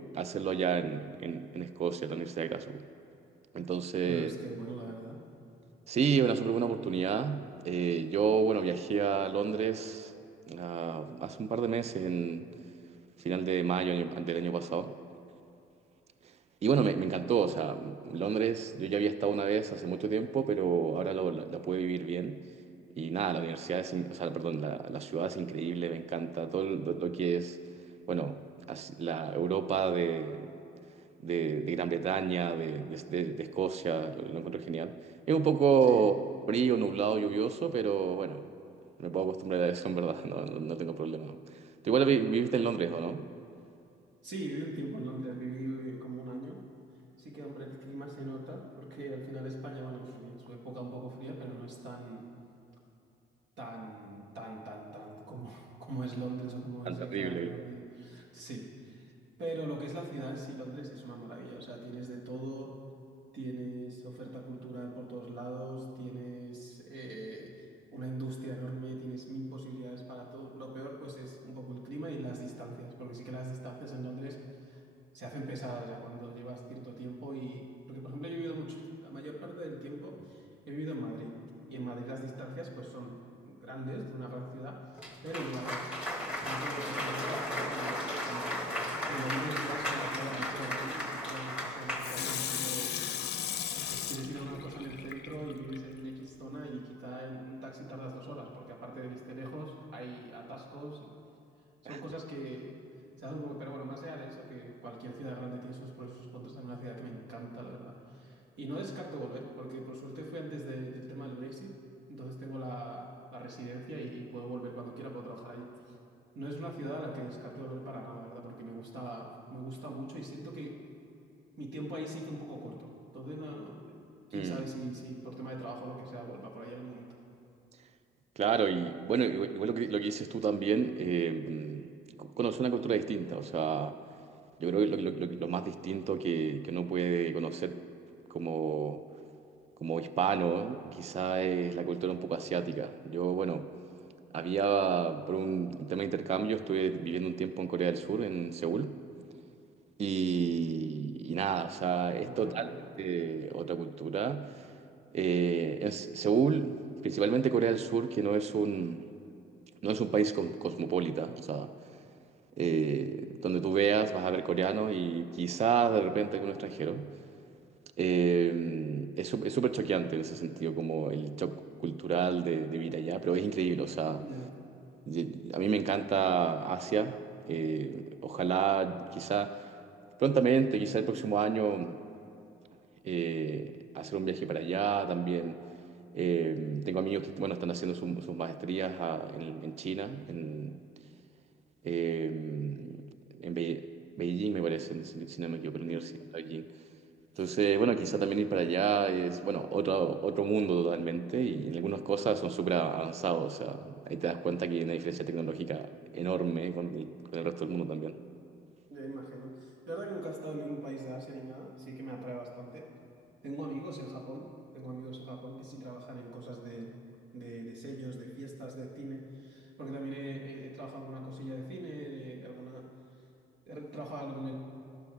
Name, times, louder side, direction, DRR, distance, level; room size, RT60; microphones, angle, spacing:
voice 1, 0.1-2.8 3.5-4.3 5.9-10.1 10.5-12.4 13.2-14.9 16.6-22.4 23.0-27.6 28.1-28.4 28.7-30.5 31.2-34.9 35.3-36.1 36.5-38.4 39.0-41.4 41.8-43.3 56.9-57.6 101.9-102.0 124.3-124.6 128.4-131.9 132.2-133.9 134.6-137.8 138.3-139.0 139.8-143.7 144.3-148.9 150.0-152.7 153.0-154.5 155.1-156.7 157.0-159.0 159.8-161.7 162.6-167.1 168.0-171.6 171.8-174.2 175.1-177.2 177.5-179.7 180.2-182.0 183.0-185.6 186.1-190.7 191.8-193.0 193.4-193.8 194.2-196.7 197.4-205.9 206.1-208.2, right 6 dB, 35° right, 12 dB, 0.4 m, -31 dB
voice 2, 4.0-5.2 35.9-36.1 44.2-46.6 47.2-52.3 53.6-59.1 59.4-62.7 63.3-74.8 75.1-81.4 81.7-86.0 86.4-88.6 89.1-92.9 93.9-101.1 101.8-102.7 103.2-111.8 112.1-116.0 116.3-120.8 121.6-127.1 152.2-152.9 174.2-174.5 195.9-196.1 197.3-197.5 208.9-212.9 213.4-216.9 217.3-222.8 223.7-224.5, right 1 dB, 65° right, -2 dB, 1.2 m, -41 dB
Cheering / Applause, 85.0-92.7, equal, 5° right, 1.3 m, -36 dB
Water tap faucet / Sink (filling or washing), 92.0-95.8 96.3-96.4, left 9 dB, 55° left, 0.5 m, -36 dB
11.5 x 5.5 x 4.6 m, 2.7 s
cardioid pair, 90°, 20 cm